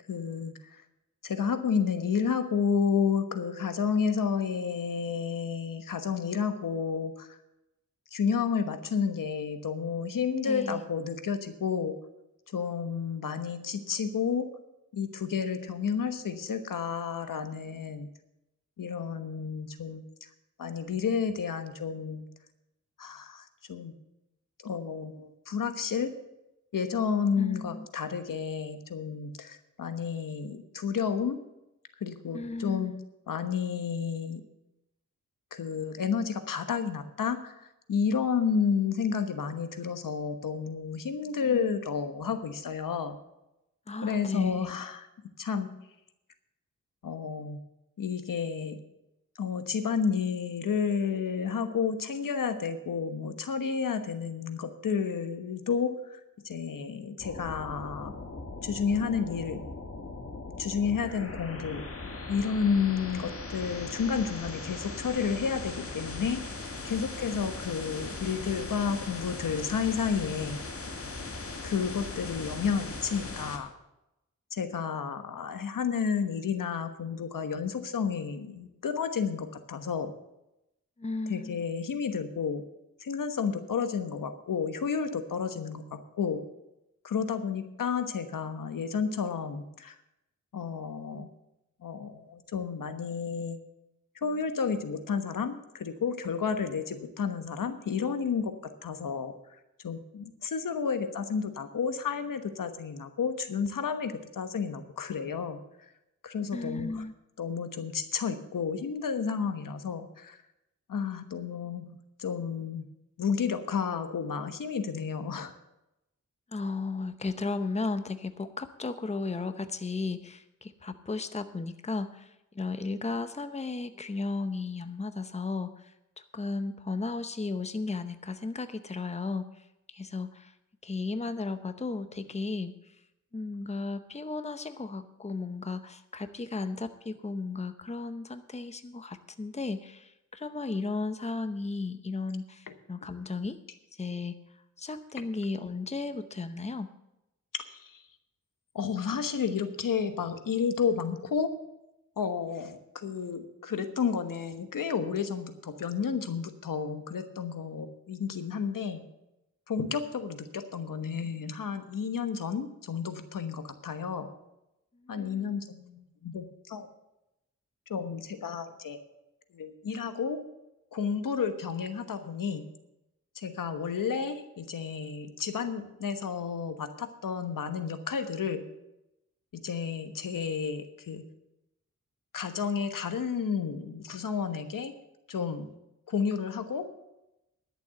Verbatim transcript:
그 제가 하고 있는 일하고 그 가정에서의 가정 일하고 균형을 맞추는 게 너무 네. 힘들다고 느껴지고 좀 많이 지치고 '이 두 개를 병행할 수 있을까.'라는 이런 좀 많이 미래에 대한 좀 좀 어 불확실? 예전과 음. 다르게 좀 많이 두려움? 그리고 좀 음. 많이 그 '에너지가 바닥이 났다.' 이런 생각이 많이 들어서 너무 힘들어하고 있어요. 아 그래서 네. 참 어 이게 어 집안일을 하고 챙겨야 되고 뭐 처리해야 되는 것들도 이제 제가 주중에 하는 일, 주중에 해야 되는 공부 이런 것들 중간중간에 계속 처리를 해야 되기 때문에 계속해서 그 일들과 공부들 사이사이에 그것들이 영향을 미치니까 제가 하는 일이나 공부가 연속성이 끊어지는 것 같아서 음. 되게 힘이 들고 생산성도 떨어지는 것 같고 효율도 떨어지는 것 같고 그러다 보니까 제가 예전처럼 어 어 좀 많이 효율적이지 못한 사람 그리고 결과를 내지 못하는 사람 이런 것 같아서 좀 스스로에게 짜증도 나고 삶에도 짜증이 나고 주변 사람에게도 짜증이 나고 그래요. 그래서 너무 음. 너무 좀 지쳐 있고 힘든 상황이라서 아 너무 좀 무기력하고 막 힘이 드네요. 어 이렇게 들어보면 되게 복합적으로 여러 가지 이렇게 바쁘시다 보니까 이런 일과 삶의 균형이 안 맞아서 조금 번아웃이 오신 게 아닐까 생각이 들어요. 그래서 이렇게 얘기만 들어봐도 되게 뭔가 피곤하신 것 같고 뭔가 갈피가 안 잡히고 뭔가 그런 상태이신 것 같은데, 그러면 이런 상황이 이런 이런 감정이 이제 시작된 게 언제부터였나요? 어 사실 이렇게 막 일도 많고 어 그 그랬던 거는 꽤 오래전부터 몇 년 전부터 그랬던 거이긴 한데 본격적으로 느꼈던 거는 한 이 년 전 정도부터인 것 같아요. 한 이 년 음. 전 정도부터 좀 제가 이제 그 일하고 공부를 병행하다 보니 제가 원래 이제 집안에서 맡았던 많은 역할들을 이제 제 그 가정의 다른 구성원에게 좀 공유를 하고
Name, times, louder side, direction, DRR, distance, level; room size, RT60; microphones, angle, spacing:
voice 1, 0.1-0.8 1.2-7.4 8.1-12.0 12.5-14.5 14.9-18.1 18.8-20.0 20.6-22.3 23.0-23.9 24.6-26.1 26.7-31.4 32.0-32.9 33.3-34.4 35.5-43.2 44.0-45.1 45.4-45.7 47.0-47.6 48.0-48.8 49.4-58.1 58.6-59.6 60.6-61.8 62.3-66.4 66.8-70.6 71.6-73.7 74.5-80.1 81.3-82.6 83.0-86.4 87.0-90.0 90.5-91.3 91.8-93.6 94.2-98.5 98.8-99.6 99.8-105.6 106.2-107.0 107.4-110.4 110.9-111.9 112.2-112.8 113.2-115.5 147.5-148.0 148.7-151.5 152.2-159.0 159.7-164.3 165.1-166.9 167.9-169.0 169.5-170.4 170.9-172.7 173.3-178.6 179.5-181.2 182.3-184.9 185.3-185.7 186.1-186.9, left 6 dB, 80° left, 9 dB, 1.2 m, -31 dB
voice 2, 10.4-10.8 27.4-27.9 32.3-32.9 41.5-41.7 43.9-44.7 81.0-81.6 106.5-107.1 116.5-129.5 129.9-130.5 130.8-132.7 133.3-143.6 144.0-144.4 144.8-146.9 165.0-165.6, left 3 dB, 20° left, 11 dB, 0.8 m, -35 dB
sound 1, 57.2-73.6, left 3 dB, 45° left, 2.0 m, -39 dB
11.5 x 7.0 x 7.7 m, 0.88 s
wide cardioid pair, 75°, 32 cm